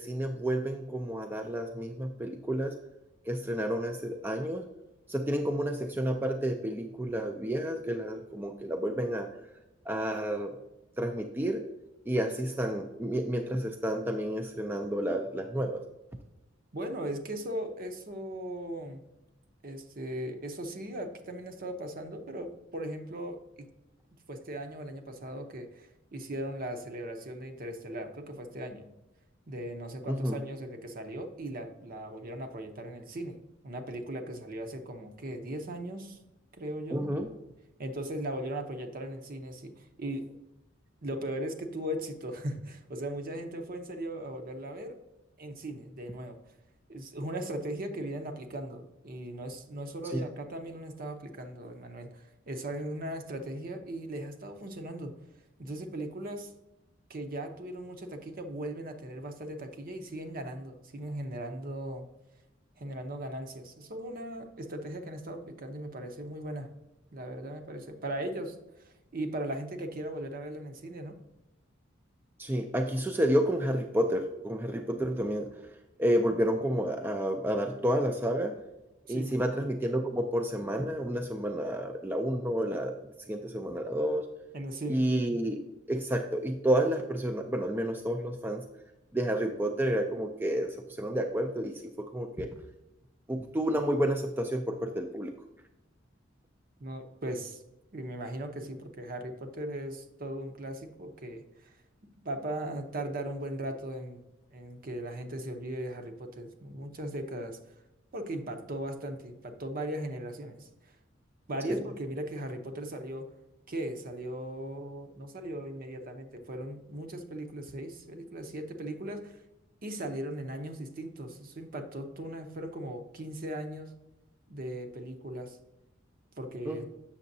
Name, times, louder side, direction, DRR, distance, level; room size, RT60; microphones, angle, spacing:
voice 1, 0.0-2.7 3.3-4.7 5.1-9.3 9.9-10.5 11.0-11.6 12.1-15.8 30.1-30.4 36.9-37.3 50.1-50.2 72.4-78.5 79.1-82.9 83.3-84.2 84.9-85.6 85.9-88.6 89.1-92.5 93.3-95.3 111.7-111.8 126.7-126.9, right 1 dB, 10° right, 4 dB, 0.4 m, -30 dB
voice 2, 16.7-19.0 19.6-23.7 24.3-28.9 29.5-33.4 33.6-36.2 36.5-37.1 37.8-40.4 41.0-45.0 45.4-46.4 46.9-55.1 55.6-56.5 57.1-62.0 62.8-66.7 67.1-68.6 68.8-71.2 79.1-79.4 84.5-85.0 96.8-97.6 97.9-101.7 102.2-104.2 104.5-107.6 108.1-110.9 111.5-113.3 113.7-119.4 119.8-123.9 124.5-125.6 126.4-126.9, right 1 dB, 45° right, 6 dB, 0.7 m, -38 dB
7.3 x 6.7 x 2.7 m, 0.97 s
head